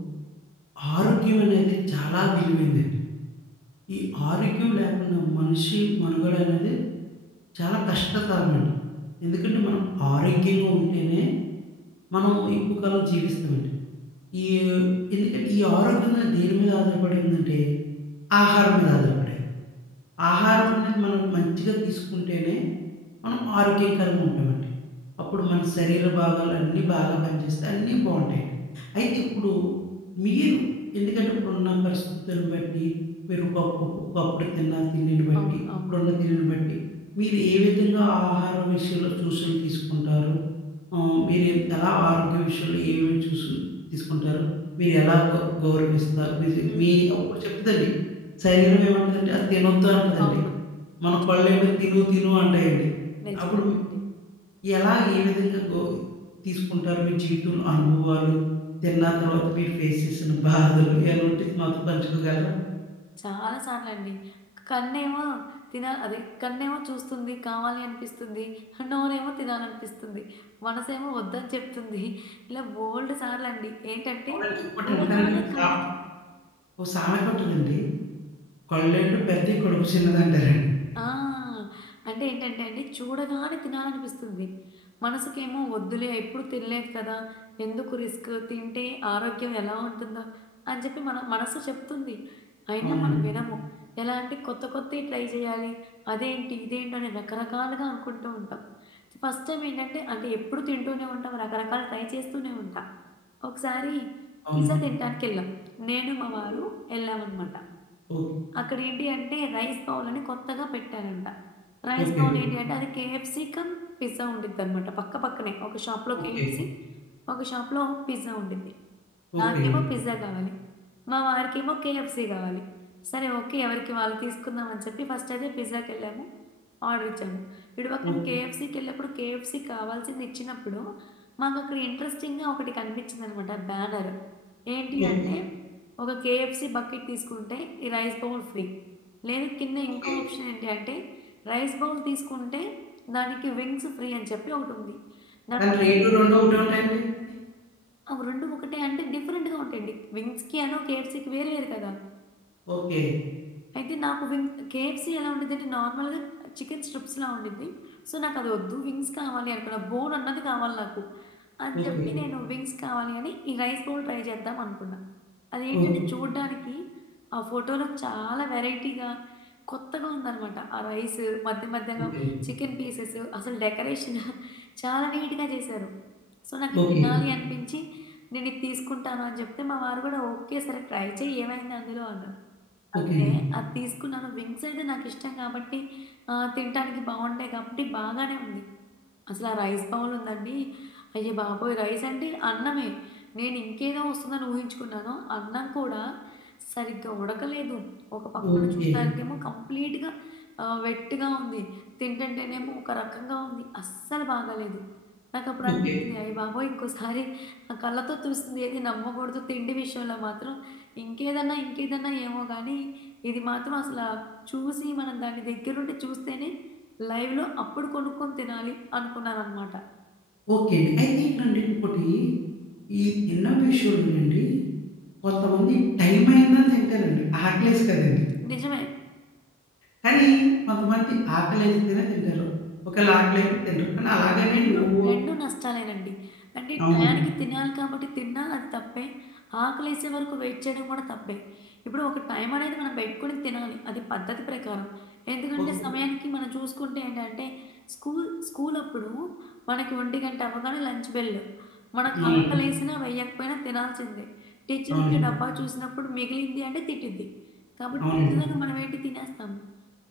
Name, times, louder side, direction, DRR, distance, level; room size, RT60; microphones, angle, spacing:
voice 1, 0.8-2.9 3.9-6.7 7.5-8.7 9.2-11.3 12.1-12.6 12.8-13.6 14.3-14.8 15.1-17.7 18.3-19.4 20.2-22.6 23.2-24.6 25.3-28.5 28.9-29.7 30.2-30.6 30.9-32.9 33.3-35.6 35.9-36.8 37.2-40.4 40.9-43.6 43.9-44.4 44.8-47.9 48.4-50.4 51.0-52.9 53.3-53.7 54.6-55.9 56.4-58.4 58.8-62.5 74.3-75.7 76.8-77.9 78.7-80.7 92.8-93.1 104.5-104.8 108.1-108.2 112.0-112.4 116.4-116.5 119.3-119.8 128.0-128.2 135.0-135.3 140.0-140.1 145.6-147.0 152.7-153.1 161.7-162.1 165.7-165.9 172.1-172.3 176.7-177.1 182.9-183.3 198.4-199.0 205.6-205.9 220.5-222.3 222.9-224.6 225.2-228.2 230.0-232.5 232.9-235.1 236.8-237.1 245.6-245.7 252.1-252.4 254.9-255.1 258.0-258.3, left 1 dB, 85° left, -3 dB, 1.1 m, -22 dB
voice 2, 20.5-20.9 35.3-36.0 46.6-47.1 50.2-50.5 51.1-51.4 53.2-54.0 63.2-64.4 64.7-65.4 65.7-74.4 74.8-75.8 81.0-84.5 85.0-90.3 90.7-93.6 94.0-95.8 96.1-102.9 103.4-104.1 104.5-105.5 105.8-107.6 108.5-111.3 111.8-116.7 117.3-118.6 119.4-120.5 121.1-122.6 123.1-126.3 126.8-131.1 131.4-134.2 134.7-135.4 136.0-138.7 139.2-142.7 143.1-145.0 145.5-145.6 145.9-146.1 148.1-152.0 153.7-156.2 156.6-161.3 161.6-165.0 165.5-166.9 167.3-175.9 176.5-182.3 182.9-188.6 189.3-197.8 198.1-204.8 205.3-214.2 214.5-216.5 217.0-219.8 228.4-228.9 234.5-247.7 248.0-257.3 257.8-258.0 258.3-259.6, left 2 dB, 20° left, 7 dB, 0.4 m, -32 dB
6.1 x 6.0 x 2.9 m, 1.3 s
head